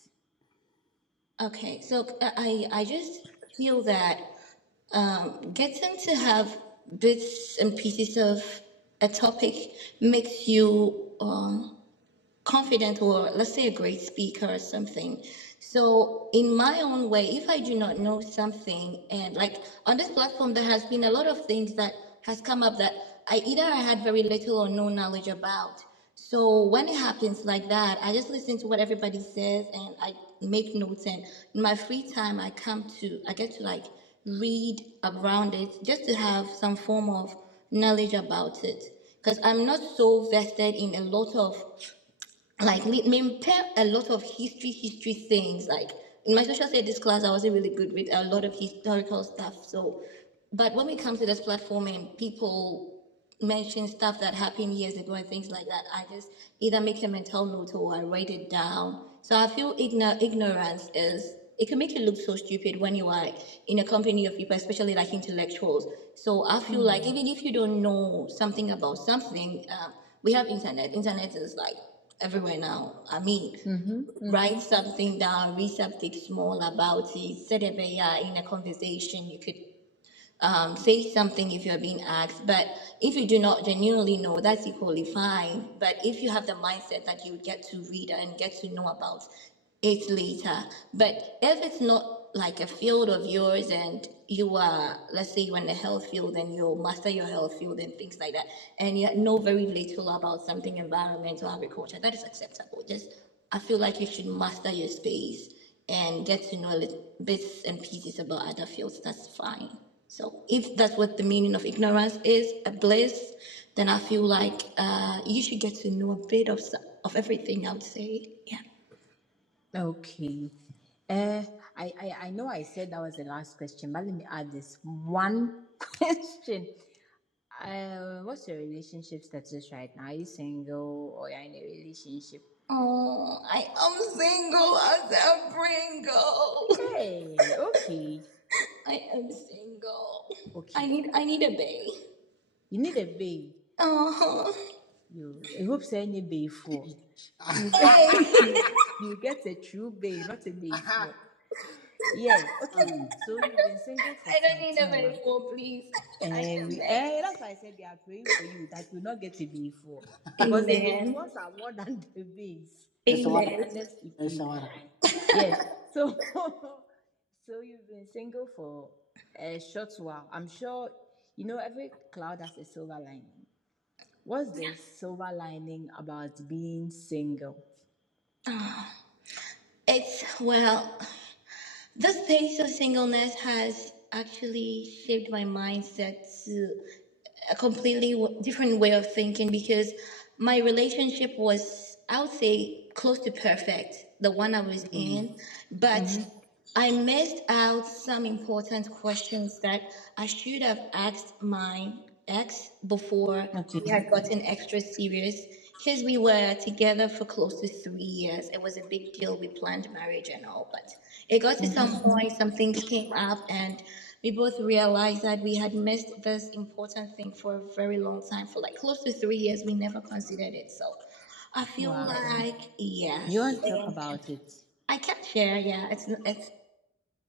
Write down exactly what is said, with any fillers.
Okay, so I I just feel that um, getting to have bits and pieces of a topic makes you um, confident, or let's say a great speaker or something. So in my own way, if I do not know something, and like on this platform, there has been a lot of things that has come up that I either I had very little or no knowledge about. So when it happens like that, I just listen to what everybody says and I make notes. And in my free time, I come to, I get to like read around it just to have some form of knowledge about it. Because I'm not so vested in a lot of like me me tell a lot of history history things. Like in my social studies class, I wasn't really good with a lot of historical stuff. So but when we come to this platform and people mention stuff that happened years ago and things like that, I just either make a mental note or I write it down. So I feel igno- ignorance is, it can make you look so stupid when you are in a company of people, especially like intellectuals. So I feel like even if you don't know something about something, um, we have internet. Internet is like everywhere now. I mean, write something down, read something small about it, set it in a conversation. You could um, say something if you're being asked. But if you do not genuinely know, that's equally fine. But if you have the mindset that you would get to read and get to know about it later. But if it's not like a field of yours and you are, let's say you're in the health field and you master your health field and things like that, and you know very little about something environmental agriculture, that is acceptable. Just, I feel like you should master your space and get to know a little bits and pieces about other fields. That's fine. So if that's what the meaning of ignorance is, a bliss, then I feel like uh, you should get to know a bit of so- of everything, I would say. Yeah. Okay. Uh, I, I, I know I said that was the last question, but let me add this one question. Uh, what's your relationship status right now? Are you single or are you in a relationship? Oh, I am single as a Pringle. Hey, okay. I am single. Okay. I need I need a babe. You need a babe. Uh-huh. You, I hope so any babe for. You Hey. get, you get a true babe, not a babe for. Yes, okay. So you've been single for I don't some need a time. babe for, please. I And am we, begging. eh, that's why I said they are praying for you that you will not get a B four. Because the Amen. ones are more than the base. It's a lot. Amen. Let's keep It's a it. lot. Yes. So, so you've been single for a short while. I'm sure, you know, every cloud has a silver lining. What's the silver lining about being single? It's, well, this phase of singleness has actually shaped my mindset to a completely w- different way of thinking, because my relationship was, I would say, close to perfect, the one I was in, but I missed out some important questions that I should have asked my ex before Okay. we had gotten extra serious, because we were together for close to three years. It was a big deal. We planned marriage and all, but it got to some point, some things came up, and we both realized that we had missed this important thing for a very long time. For like close to three years, we never considered it. So I feel Wow. like, You yes. want to talk And about it? I can't share, yeah. It's, it's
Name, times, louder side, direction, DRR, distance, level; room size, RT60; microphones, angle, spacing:
voice 1, 1.4-3.1 3.5-4.2 4.9-6.6 6.9-8.6 9.0-10.9 11.2-11.7 12.5-21.9 22.2-22.9 23.3-25.7 26.2-30.2 30.4-33.8 34.3-37.3 37.7-38.8 39.2-41.9 42.6-45.9 46.2-49.9 50.5-52.8 53.4-56.2 56.6-59.0 59.2-61.3 61.6-65.8 66.2-69.9 70.2-71.8 72.2-73.5 74.3-79.5 80.4-89.5 89.8-91.2 91.4-92.0 92.3-94.0 94.3-102.5 102.7-103.0 103.5-105.5 105.9-106.9 107.2-109.7 110.1-116.8 117.0-118.2 118.5-118.6 132.7-136.8 137.4-137.8 138.5-140.4 140.7-142.0 143.8-144.7 145.4-145.6 147.7-148.5 148.7-148.9 151.5-152.4 152.8-152.9 153.4-153.7 154.0-156.0 156.3-157.0 158.3-158.4 160.4-161.1 163.1-163.6 165.0-165.4 174.6-174.7 178.4-179.0 179.3-179.6 179.9-183.8 184.1-186.1 186.5-186.7 187.4-192.7 193.0-196.3 196.7-202.0 202.3-203.5 203.8-205.4 205.8-210.8 211.1-220.9 221.3-223.3 223.6-223.9 224.9-226.5, right 2 dB, 60° right, 6 dB, 1.8 m, -27 dB
voice 2, 66.7-67.1 73.6-74.6 119.7-120.5 121.1-125.5 125.8-126.7 127.5-132.4 136.8-138.2 140.5-140.8 142.7-143.5 145.1-146.9 147.5-148.6 149.0-151.1 152.1-152.4 153.3-154.2 154.8-155.1 156.2-160.0 160.4-162.7 163.2-164.9 165.3-165.5 165.9-166.8 167.5-168.9 169.3-170.9 171.4-173.5 174.3-177.5 194.9-195.2 195.9-196.2 196.7-196.8 199.0-199.4 203.5-204.0 205.7-205.9 211.6-212.0 212.7-213.0 221.8-222.5 223.3-224.6, equal, ahead, 6 dB, 0.7 m, -35 dB
voice 3, 146.8-148.7 150.1-150.3 150.7-151.1 151.6-151.8 152.8-153.1 156.7-156.8 160.1-160.5 163.2-163.4 164.2-164.7, left 4 dB, 25° left, 7 dB, 1.3 m, -30 dB
21.5 x 18.0 x 8.2 m, 0.86 s
head